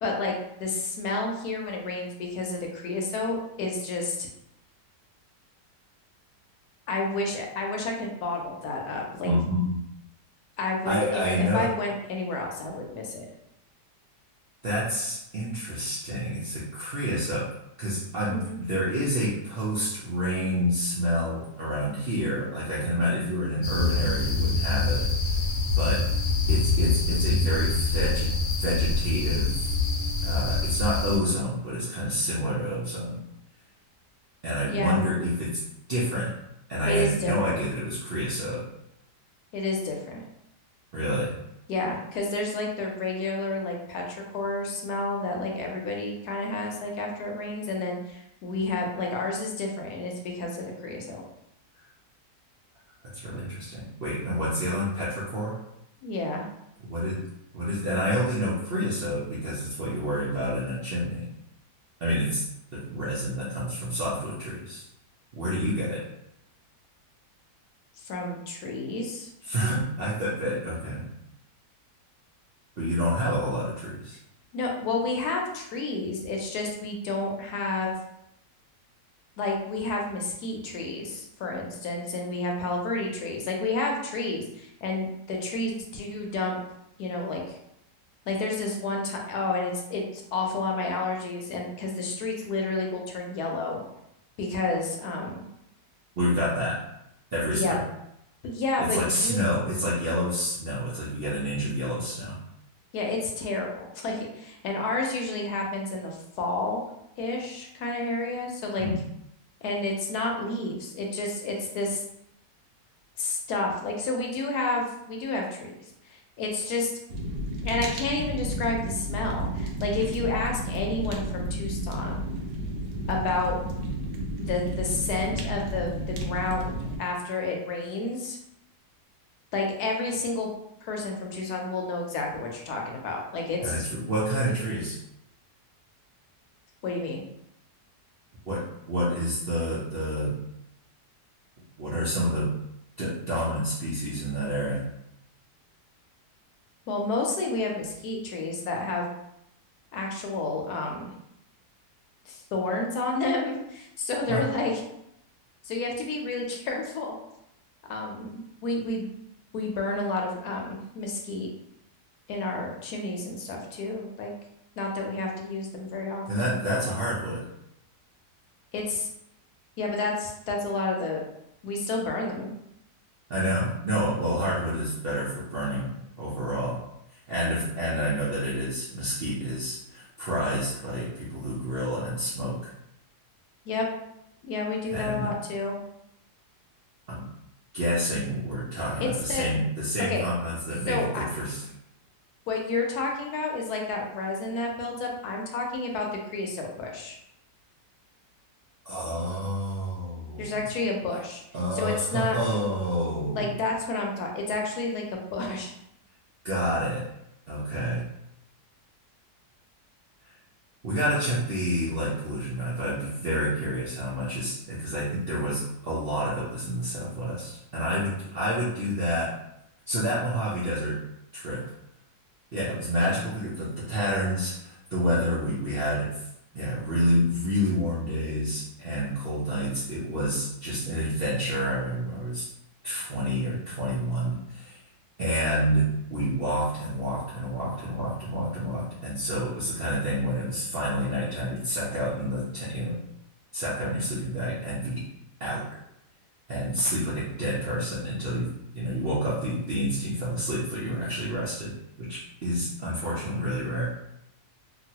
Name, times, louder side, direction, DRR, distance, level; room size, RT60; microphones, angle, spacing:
voice 1, 0.0-4.3 6.9-9.3 10.6-13.3 18.3-18.5 34.7-35.1 36.9-37.5 39.5-40.2 41.7-51.2 56.0-56.5 68.0-69.3 74.5-77.9 79.4-86.6 87.0-87.6 88.3-93.8 94.4-95.4 97.5-97.8 98.4-99.4 102.9-106.8 107.2-108.9 109.6-112.0 113.2-115.7 116.1-116.9 117.6-122.2 123.1-123.6 124.4-128.4 129.5-130.5 130.8-133.8 136.8-137.2 146.9-149.0 149.9-151.1 152.3-154.8 155.7-157.2 157.9-159.1 159.5-161.5 162.3-164.3 164.8-166.7 168.7-169.1 169.8-171.2 171.6-172.5 183.7-183.9 184.5-185.8 189.0-189.5 190.1-190.2 190.9-191.2 192.5-196.1 196.3-197.2 200.4-201.4 201.7-202.4 203.3-205.8, left 3 dB, 70° left, 1 dB, 1.1 m, -30 dB
voice 2, 9.3-9.8 10.8-11.7 14.6-17.5 17.8-25.1 25.7-26.1 26.5-29.7 30.2-33.2 34.4-35.6 35.9-36.4 36.7-38.7 40.9-41.4 53.0-55.6 56.8-57.2 57.5-61.3 62.0-62.4 62.7-64.8 65.3-66.1 69.4-71.1 72.8-74.2 96.2-96.8 97.3-97.8 98.8-102.4 108.8-109.0 133.6-135.0 138.5-140.4 141.8-142.5 143.0-144.8 154.3-154.5 166.3-167.5 173.3-176.8 177.3-182.7 184.9-185.3 187.1-187.3 187.7-191.6 198.9-200.6 201.5-203.6 206.4-207.0 207.5-208.1 210.2-210.3 210.8-219.3 219.9-221.0 221.3-221.7 222.5-226.2 226.5-232.5 232.8-234.8 235.2-243.0 243.5-245.0 245.4-245.7 246.5-254.0, equal, 65° right, -7 dB, 0.5 m, -28 dB
the under world, 23.6-31.2, left 3 dB, 90° left, 1.3 m, -25 dB
Fire, 117.1-127.0, right 1 dB, 80° right, 1.2 m, -32 dB
3.0 x 2.5 x 2.8 m, 0.80 s
omnidirectional pair, 1.8 m